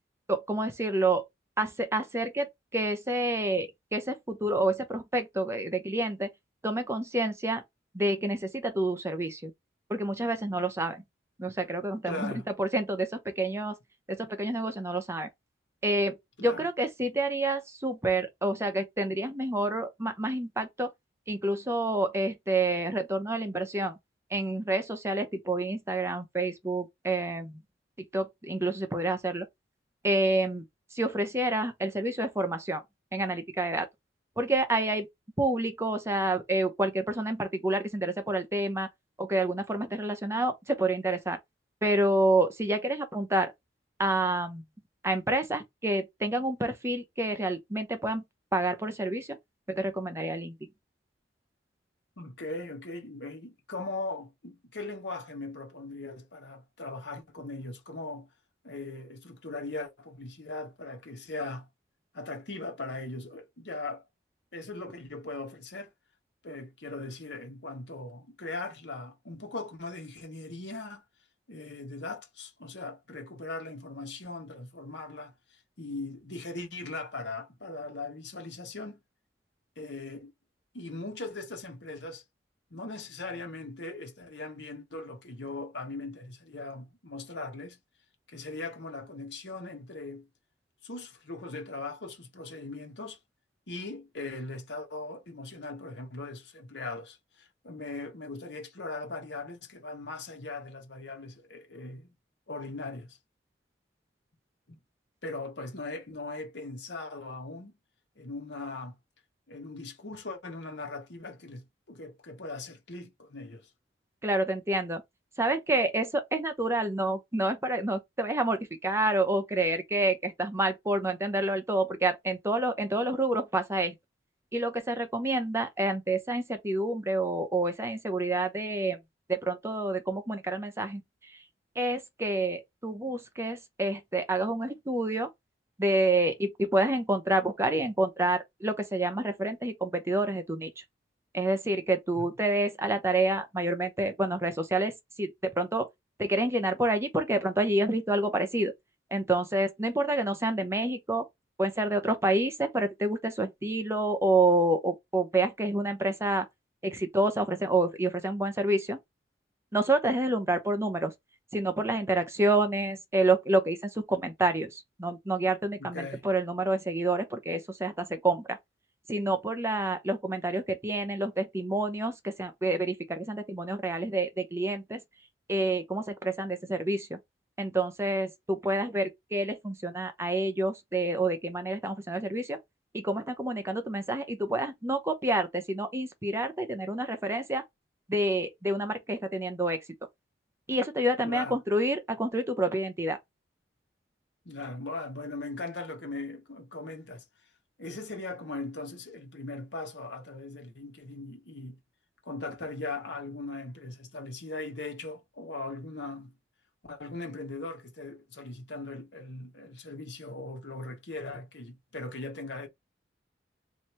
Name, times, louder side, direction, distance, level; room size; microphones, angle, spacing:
voice 1, 0.3-1.3 1.6-6.3 6.6-7.6 7.9-9.5 9.9-11.0 11.4-12.3 12.6-13.8 14.1-15.3 15.8-20.9 21.3-24.0 24.3-27.6 28.1-29.5 30.0-30.6 30.9-32.8 33.1-33.9 34.4-35.1 35.4-38.9 39.2-41.4 41.8-43.5 44.0-44.6 45.0-48.2 48.5-49.4 49.7-50.6 114.2-115.0 115.4-123.9 124.5-129.0 129.3-131.4 131.7-135.3 135.8-140.8 141.3-145.9 146.2-148.7 149.1-151.3 151.6-156.5 156.8-159.0 159.7-161.1 161.5-168.6 169.1-175.0 175.5-177.2 177.6-182.6 182.9-187.6 188.1-189.8 190.7-193.2, right 2 dB, 15° right, 0.7 m, -28 dB
voice 2, 12.1-12.5 16.4-16.6 52.2-58.3 58.6-61.7 62.1-64.0 64.5-65.9 66.4-71.0 71.5-79.0 79.8-80.3 80.7-82.2 82.7-87.8 88.3-90.3 90.8-93.2 93.7-102.1 102.5-103.2 104.7-104.8 105.2-107.7 108.2-108.9 109.5-113.7 142.1-142.3 165.8-166.2 191.2-191.5 194.4-197.2 197.8-201.8 202.2-206.3 206.8-212.7, left 3 dB, 75° left, 1.3 m, -39 dB
3.2 x 2.7 x 4.3 m
head